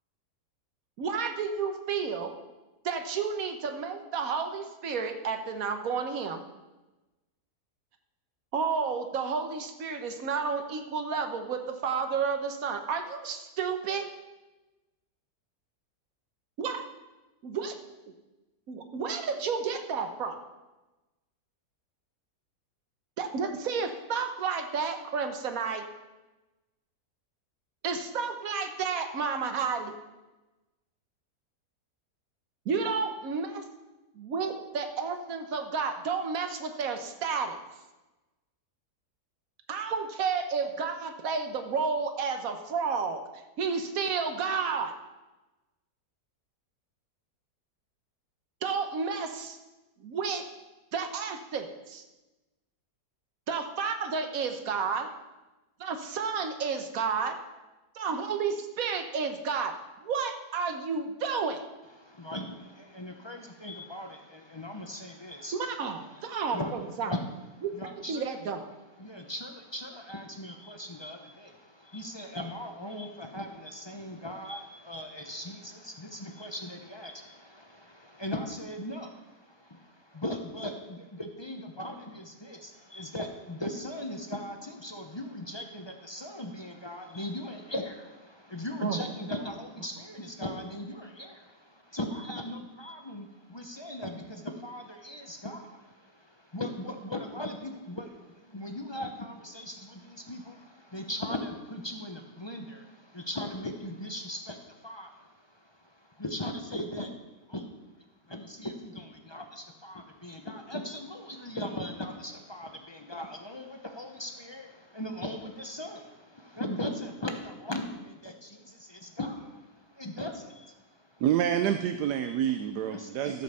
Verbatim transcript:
Why do you feel that you need to make the Holy Spirit, at the knock on him, oh, the Holy Spirit is not on equal level with the Father or the Son? Are you stupid? What? What? Where did you get that from? That, that, seeing stuff like that, Crimsonite, it's stuff like that, Mama Holly. You don't mess with the essence of God. Don't mess with their status. I don't care if God played the role as a frog. He's still God. Don't mess with the essence. The Father is God. The Son is God. The Holy Spirit is God. What are you doing? Right. And the crazy thing about it, and, and I'm going to say this. Mom, God, I'm sorry. You can't be that dumb. Yeah, Triller, Triller asked me a question the other day. He said, am I wrong for having the same God uh, as Jesus? This is the question that he asked me. And I said, no. But, but the thing about it is this, is that the Son is God too. So if you're rejecting that the Son being God, then you're an heir. If you're rejecting that the Holy Spirit is God, then you're an heir. So I have no problem with saying that because the Father is God. What, what, what a lot of people, what, when you have conversations with these people, they try to put you in the blender. They're trying to make you disrespect the Father. They're trying to say that, oh, let me see if you're going to acknowledge the Father being God. Absolutely, I'm going to acknowledge the Father being God, along with the Holy Spirit and along with the Son. That doesn't hurt the argument that Jesus is God. It doesn't. Man, them people ain't reading, bro. That's the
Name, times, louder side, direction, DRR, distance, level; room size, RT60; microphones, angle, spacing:
voice 1, 1.0-2.4 2.8-6.4 8.5-14.0 16.6-16.8 17.4-17.8 18.7-20.4 23.2-25.8 27.8-29.9 32.6-33.6 34.1-37.6 39.7-43.2 43.6-44.9 48.6-49.6 50.0-50.5 50.9-52.0 53.5-55.1 55.8-57.4 57.9-61.6 65.5-67.1 67.6-67.7 68.1-68.7 88.8-89.0, right 5 dB, 65° right, 6 dB, 1.4 m, -31 dB
voice 2, 62.0-65.6 66.1-67.2 67.6-68.2 69.0-107.1 107.5-107.7 108.0-121.2 122.2-122.3 122.9-123.4, left 1 dB, 25° left, 4 dB, 0.6 m, -39 dB
voice 3, 121.2-123.4, right 10 dB, 85° right, 8 dB, 1.2 m, -27 dB
13.5 x 5.3 x 6.7 m, 1.1 s
omnidirectional pair, 1.7 m